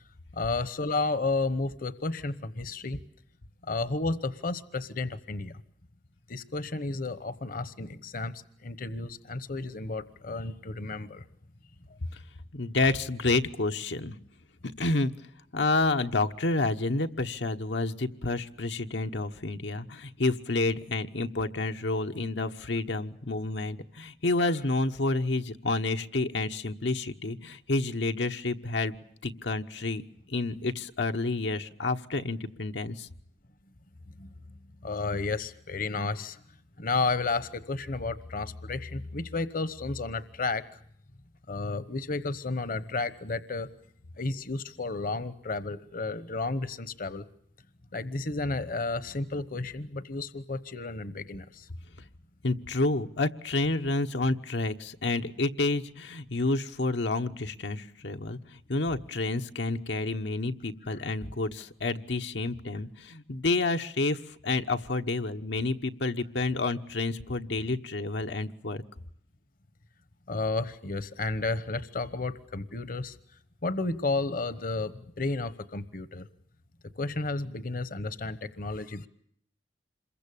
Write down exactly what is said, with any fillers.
Uh, so now uh, move to a question from history. Uh, who was the first president of India? This question is uh, often asked in exams, interviews, and so it is important to remember. That's great question. uh, doctor Rajendra Prasad was the first president of India. He played an important role in the freedom movement. He was known for his honesty and simplicity. His leadership helped the country in its early years after independence. Uh, yes, very nice. Now I will ask a question about transportation. Which vehicles runs on a track? Uh, which vehicles run on a track that uh, is used for long travel, uh, long distance travel? Like this is an, uh, simple question, but useful for children and beginners. And true, a train runs on tracks and it is used for long distance travel. You know, trains can carry many people and goods at the same time. They are safe and affordable. Many people depend on trains for daily travel and work. Uh, yes, and uh, let's talk about computers. What do we call uh, the brain of a computer? The question helps beginners understand technology.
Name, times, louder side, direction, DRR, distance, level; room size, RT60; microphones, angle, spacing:
voice 1, 0.3-3.0 3.6-5.6 6.3-11.2 11.9-12.0 34.2-34.3 34.8-36.4 36.8-40.6 41.5-43.7 44.2-47.2 47.9-51.7 60.9-61.0 70.3-73.2 73.6-76.3 77.0-79.1, left 3 dB, 50° left, 14 dB, 1.1 m, -32 dB
voice 2, 12.5-14.2 14.8-15.1 15.5-28.9 29.2-30.0 30.3-33.1 52.4-68.8, left 2 dB, 80° left, 6 dB, 1.2 m, -29 dB
27.5 x 22.5 x 8.5 m, 0.66 s
head